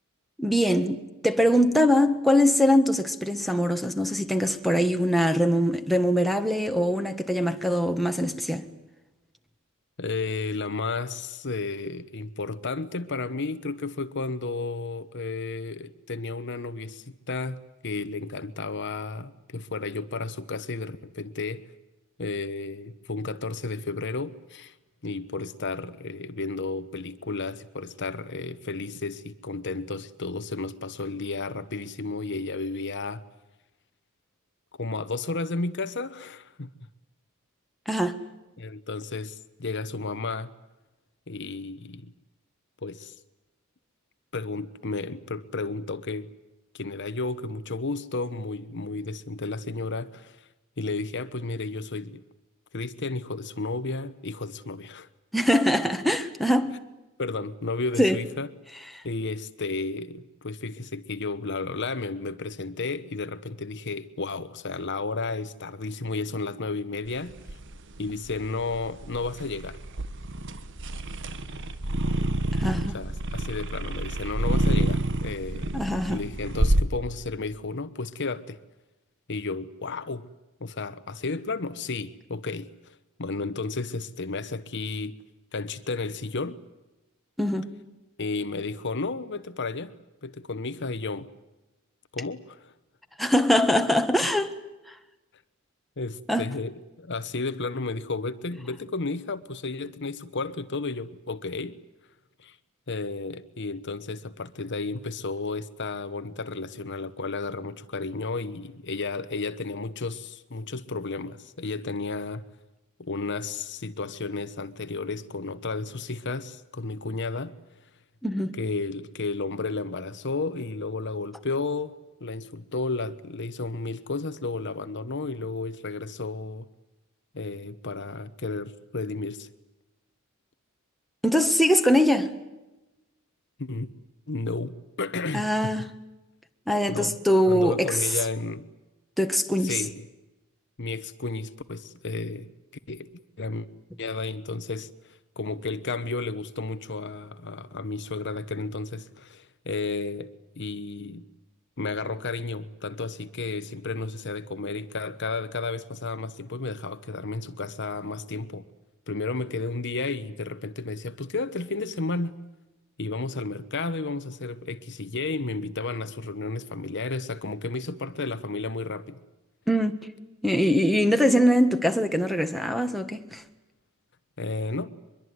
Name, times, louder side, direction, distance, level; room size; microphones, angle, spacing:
voice 1, 0.4-8.6 37.9-38.2 55.3-56.7 58.0-58.2 58.9-59.0 72.5-73.0 75.7-76.2 87.4-87.6 93.2-94.5 96.3-96.5 118.2-118.5 131.2-132.3 135.3-135.8 136.7-138.0 139.2-139.7 169.7-170.0 170.4-173.4, equal, ahead, 1.5 m, -22 dB
voice 2, 10.0-21.6 22.2-24.7 25.0-33.2 34.8-36.7 38.6-40.5 41.3-42.1 42.8-43.1 44.3-46.3 46.7-50.5 50.8-52.2 52.7-55.1 57.2-58.5 59.0-67.3 68.0-69.8 72.9-75.7 76.1-78.6 79.3-80.3 80.6-85.2 85.5-86.6 88.2-89.9 90.2-91.3 92.1-92.7 96.0-101.8 102.4-102.6 102.9-112.4 113.0-117.5 118.6-121.9 122.2-126.7 127.3-129.5 133.6-133.9 134.3-135.7 136.9-137.2 137.5-138.7 139.6-140.1 140.8-142.5 142.9-143.1 143.4-143.7 144.0-150.3 150.6-151.2 151.8-158.6 159.1-162.4 163.0-169.2 174.4-174.9, left 3 dB, 55° left, 1.1 m, -32 dB
sound 1, 67.1-76.8, right 1 dB, 60° right, 1.4 m, -28 dB
23.5 x 22.5 x 9.6 m
head